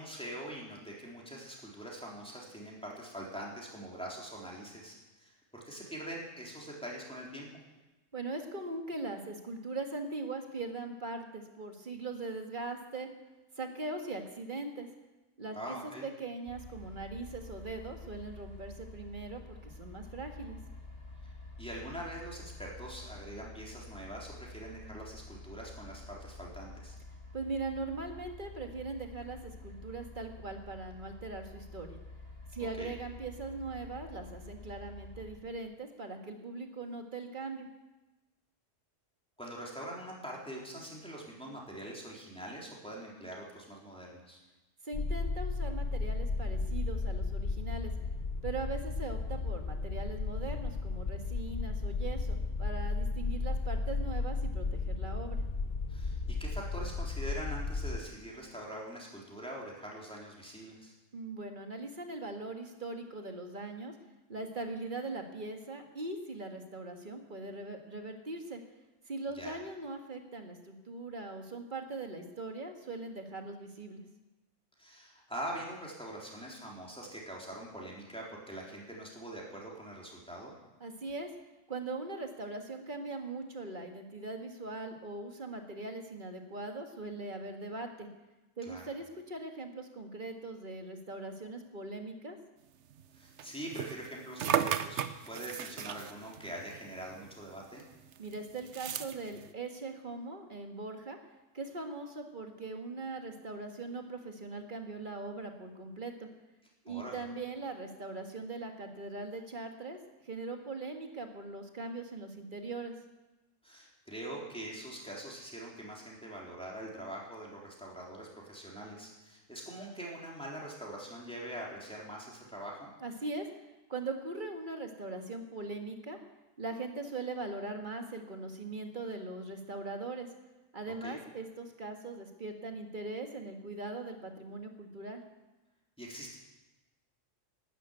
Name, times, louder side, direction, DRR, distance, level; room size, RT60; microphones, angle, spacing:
voice 1, 0.0-7.5 15.5-16.1 21.2-21.3 21.6-26.9 32.6-32.9 39.4-44.4 55.9-60.9 69.3-69.6 74.8-80.5 88.7-88.8 93.1-97.8 106.9-107.2 113.6-122.9 130.9-131.2 136.0-136.4, right 1 dB, 5° left, -4 dB, 3.7 m, -44 dB
voice 2, 8.1-13.1 13.6-14.9 15.4-20.6 27.3-32.0 32.5-37.7 44.8-47.9 48.4-55.4 61.1-63.9 64.3-68.6 69.1-74.1 80.8-81.3 81.7-88.1 88.6-92.4 98.2-101.2 101.5-106.3 106.9-110.0 110.2-113.0 123.0-123.5 123.9-126.2 126.6-130.3 130.7-135.2, right 3 dB, 40° right, 5 dB, 1.8 m, -40 dB
sound 1, 16.5-35.3, left 2 dB, 55° left, 3.4 m, -49 dB
sound 2, 44.9-58.0, left 3 dB, 40° left, 1.0 m, -34 dB
sound 3, 92.9-97.5 97.8-99.5, right 8 dB, 65° right, 1.0 m, -36 dB
12.5 x 11.5 x 9.1 m, 1.1 s
omnidirectional pair, 1.3 m